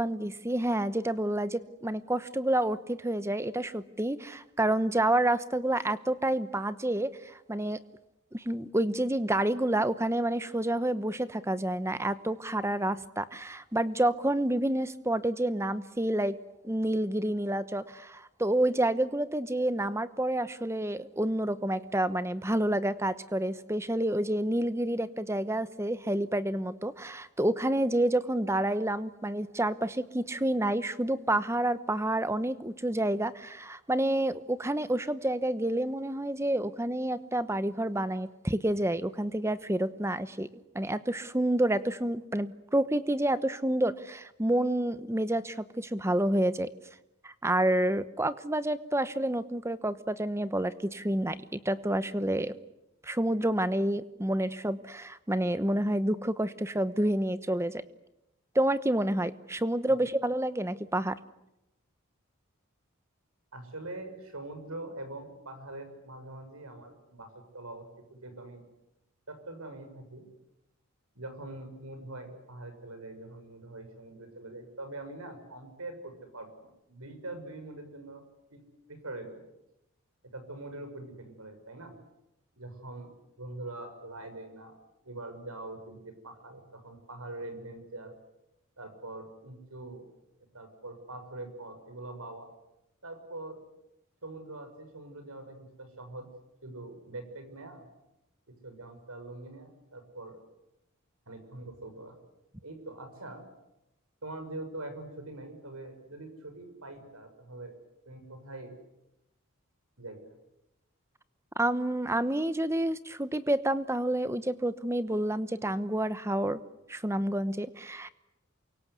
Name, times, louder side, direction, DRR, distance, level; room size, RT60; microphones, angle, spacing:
voice 1, 0.0-7.8 8.3-16.4 16.6-40.5 40.7-46.7 47.2-52.5 53.0-57.8 58.5-61.2 111.6-116.6 116.9-118.1, right 1 dB, 10° right, 13 dB, 1.0 m, -29 dB
voice 2, 63.5-67.3 67.5-68.6 69.3-70.3 71.1-78.2 78.5-78.6 78.9-79.4 80.3-81.9 82.6-84.8 85.0-88.1 88.8-90.1 90.5-92.5 93.0-93.6 94.2-96.3 96.6-97.9 98.6-100.4 101.3-102.2 102.6-103.4 104.2-107.8 108.1-108.7 110.0-110.3, right 2 dB, 80° right, 8 dB, 6.5 m, -43 dB
28.5 x 24.0 x 8.2 m, 0.89 s
head